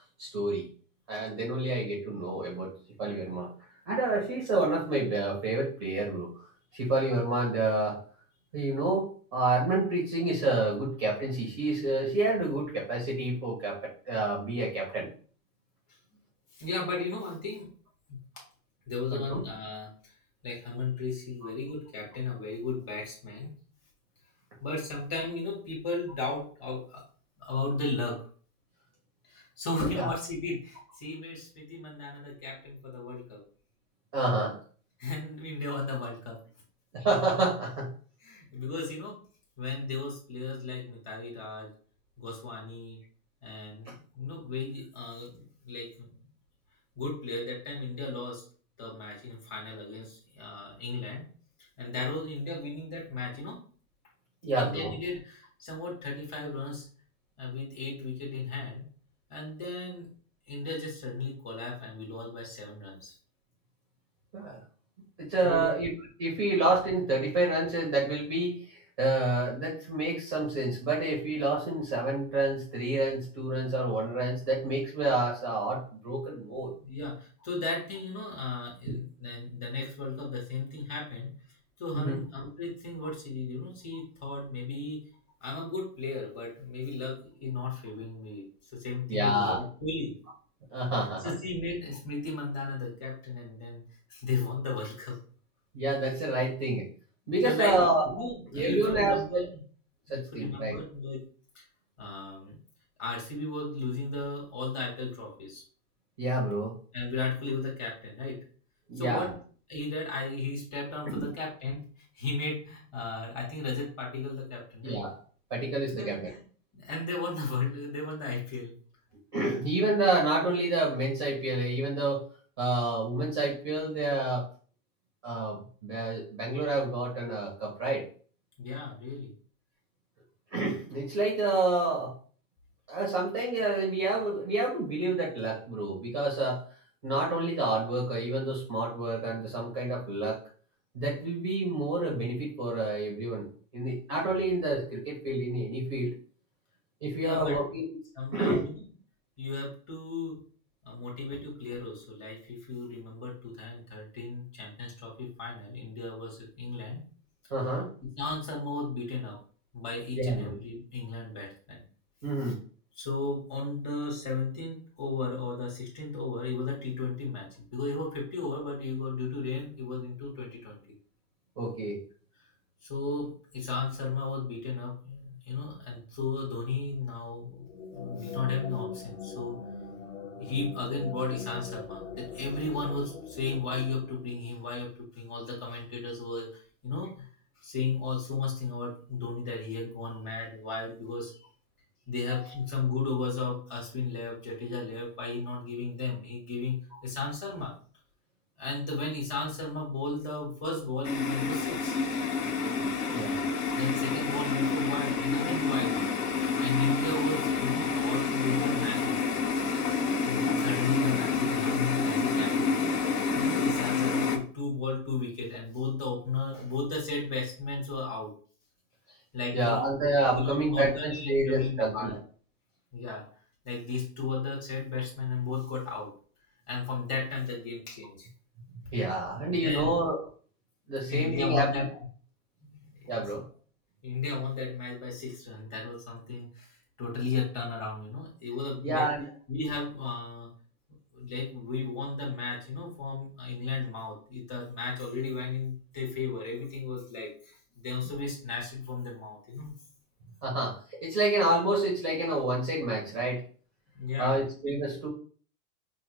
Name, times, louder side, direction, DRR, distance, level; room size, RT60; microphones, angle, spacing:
voice 1, 0.2-0.7 1.1-2.7 3.0-3.5 3.9-6.3 6.7-8.0 8.5-15.1 19.1-19.4 29.9-30.1 34.1-34.6 36.9-37.9 54.4-54.9 64.3-64.6 65.2-65.9 66.2-76.7 78.9-79.0 81.9-82.2 84.3-84.4 89.1-89.6 90.7-91.2 95.7-96.9 97.3-98.0 98.5-99.4 100.1-100.8 106.2-106.7 108.9-109.3 111.1-111.3 114.8-115.1 115.5-116.3 119.3-122.2 122.6-124.4 125.2-128.0 130.5-132.1 132.9-136.6 137.0-140.4 140.9-143.5 143.7-146.1 147.0-147.8 148.3-148.6 157.5-157.9 160.2-160.5 162.2-162.6 171.6-172.0 203.1-203.4 219.5-222.1 228.9-230.2 230.9-231.7 233.1-233.4 238.8-239.2 250.4-253.4 254.2-255.1, right 2 dB, 20° right, -2 dB, 0.4 m, -29 dB
voice 2, 16.5-17.7 18.9-20.1 20.4-23.5 24.6-27.0 27.4-28.1 29.3-33.4 35.0-36.4 38.2-39.2 39.6-41.7 42.2-43.0 43.4-46.1 47.0-48.4 48.8-51.2 51.8-53.6 54.6-56.9 57.4-58.8 59.3-60.1 60.5-63.1 65.4-65.7 76.8-81.3 81.8-85.0 85.4-88.4 88.7-90.1 91.2-93.8 94.1-95.2 97.2-97.7 98.1-99.5 100.1-101.2 101.5-101.6 102.0-102.6 103.0-105.6 106.9-108.4 108.9-109.4 109.7-111.8 112.1-115.0 115.9-116.4 116.7-118.7 128.6-129.3 147.2-147.6 148.1-148.8 149.4-150.4 150.8-157.0 157.6-157.7 158.2-159.3 159.7-161.8 162.4-162.5 163.0-170.8 172.8-177.6 177.9-179.6 180.4-184.9 185.1-187.3 187.6-191.3 192.1-197.7 198.6-202.0 203.5-205.9 206.3-209.3 210.2-212.8 213.3-218.3 219.3-219.8 220.3-222.2 222.9-223.2 223.6-226.1 226.7-228.3 229.4-229.9 231.1-231.9 232.6-232.9 234.0-239.1 239.5-240.5 241.1-247.6 247.8-249.7 253.9-254.4 254.7-254.8, left 4 dB, 25° left, -3 dB, 1.4 m, -35 dB
sound 1, 177.5-184.9, left 7 dB, 45° left, 0.5 m, -42 dB
sound 2, 201.0-214.4, left 4 dB, 85° left, 0.9 m, -28 dB
5.9 x 2.1 x 3.0 m, 0.42 s
hypercardioid pair, 170°, 45 cm